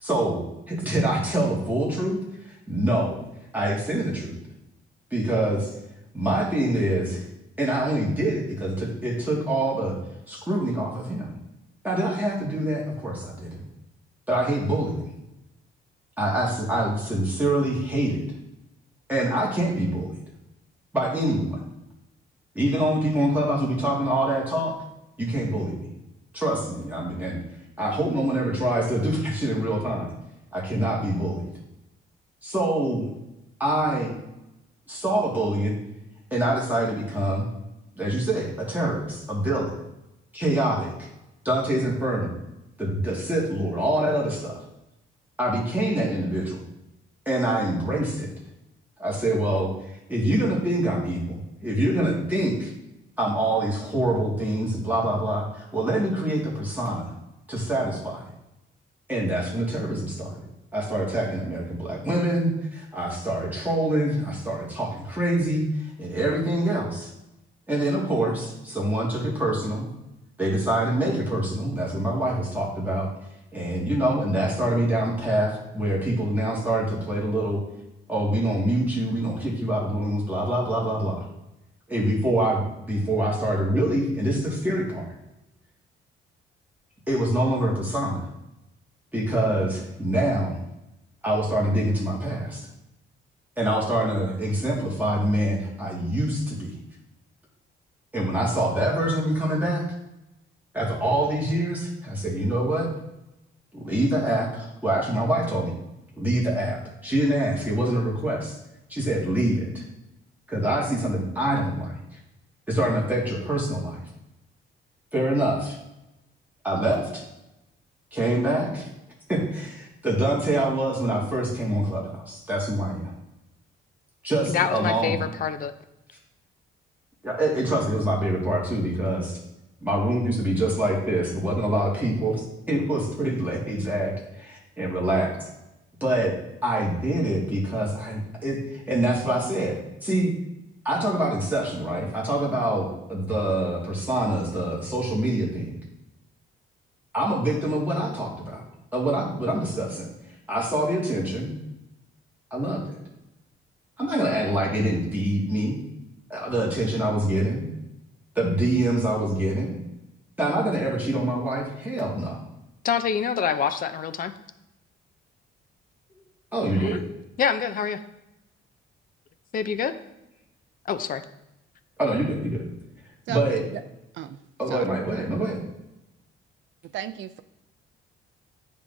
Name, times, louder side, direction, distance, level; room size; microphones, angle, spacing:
voice 1, 0.0-3.2 3.5-4.3 5.1-5.7 6.1-7.3 7.6-10.0 10.3-11.3 11.8-13.7 14.3-15.1 16.2-18.2 19.1-20.1 20.9-21.6 22.6-24.8 25.2-25.9 26.3-27.4 27.8-30.1 30.5-31.5 32.4-33.1 33.6-34.1 34.9-35.8 36.3-37.5 38.0-39.7 40.3-41.1 41.4-42.3 42.8-44.6 45.4-46.7 47.3-48.3 49.0-49.7 50.1-52.7 53.2-57.1 57.5-58.3 59.1-67.1 67.7-69.9 70.4-73.1 73.5-77.6 78.1-81.3 81.9-85.1 87.1-88.2 89.1-90.6 91.2-92.7 93.6-96.7 98.1-99.8 100.7-102.9 103.7-105.7 106.2-108.6 108.9-109.8 110.5-112.0 112.7-114.0 115.1-115.8 116.6-117.3 118.1-118.9 119.3-123.1 124.2-125.2 127.2-129.4 129.8-135.5 136.0-136.4 136.6-140.3 140.8-145.7 147.1-148.6 148.9-150.1 150.5-151.6 152.5-153.0 154.0-155.8 156.3-157.7 158.4-159.8 160.4-162.4 166.5-167.1 172.0-172.7 173.3-173.6 174.6-175.6, right 1 dB, 10° right, 1.9 m, -25 dB
voice 2, 124.5-125.7 162.8-164.3 166.8-167.0 167.4-168.0 169.5-169.9 170.9-171.2, left 7 dB, 45° left, 0.5 m, -26 dB
voice 3, 176.9-177.4, right 11 dB, 70° right, 0.4 m, -33 dB
10.0 x 3.6 x 2.7 m
cardioid pair, 90°, 20 cm